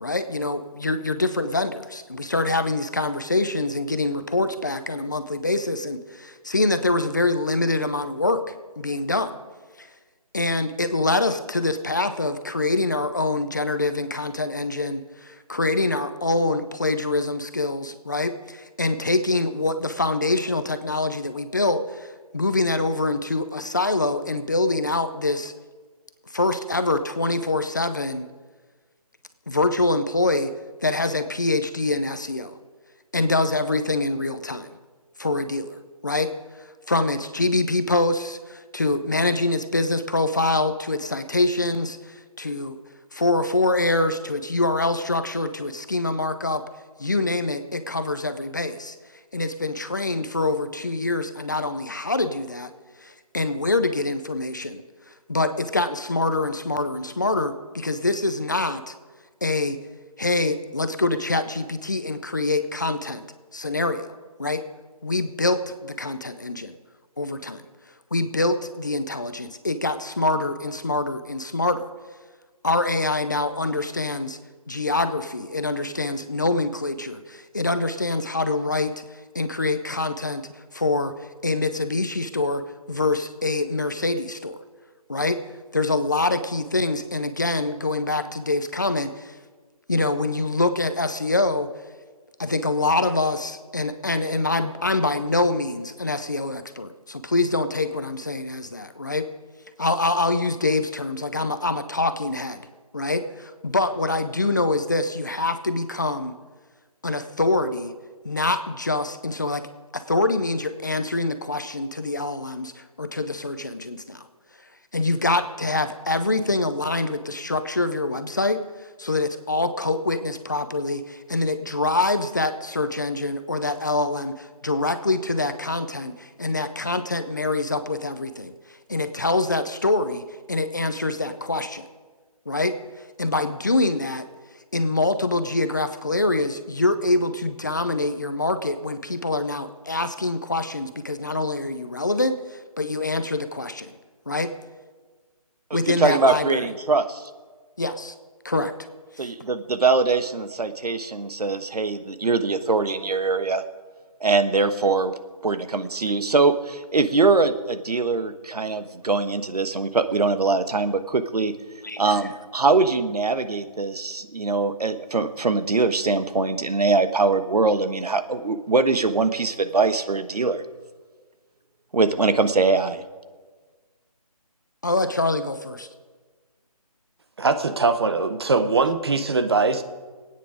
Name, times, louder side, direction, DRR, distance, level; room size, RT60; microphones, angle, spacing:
voice 1, 0.0-8.4 8.8-9.4 9.8-9.9 10.3-25.5 26.3-28.3 29.5-30.5 30.8-32.6 33.1-34.8 35.2-35.8 36.0-36.3 36.9-42.8 43.1-46.6 47.0-49.0 49.3-52.7 53.0-58.9 59.4-59.8 60.2-63.3 63.5-64.1 64.4-64.7 65.0-66.7 67.2-67.6 68.1-71.9 72.6-74.4 74.7-79.0 79.3-81.1 81.4-82.6 82.9-84.6 85.1-85.4 85.7-89.4 89.9-91.7 92.4-99.3 99.8-102.7 102.9-106.4 107.0-107.9 108.2-109.6 109.9-114.3 114.9-118.6 119.0-128.5 128.9-131.8 132.5-132.8 133.2-134.3 134.7-144.0 144.3-144.5 145.7-146.7 147.8-148.1 148.4-148.7 149.2-149.3 161.8-162.0 174.8-175.9, left 2 dB, 30° left, 10 dB, 0.5 m, -25 dB
voice 2, 145.7-147.3 149.2-153.6 154.2-155.1 155.4-161.5 162.0-170.6 171.9-173.0, right 3 dB, 80° right, 10 dB, 1.2 m, -22 dB
voice 3, 177.4-179.8, right 4 dB, 40° right, 10 dB, 1.0 m, -21 dB
22.0 x 9.4 x 4.9 m, 1.4 s
figure-of-eight pair, 175°, 20 cm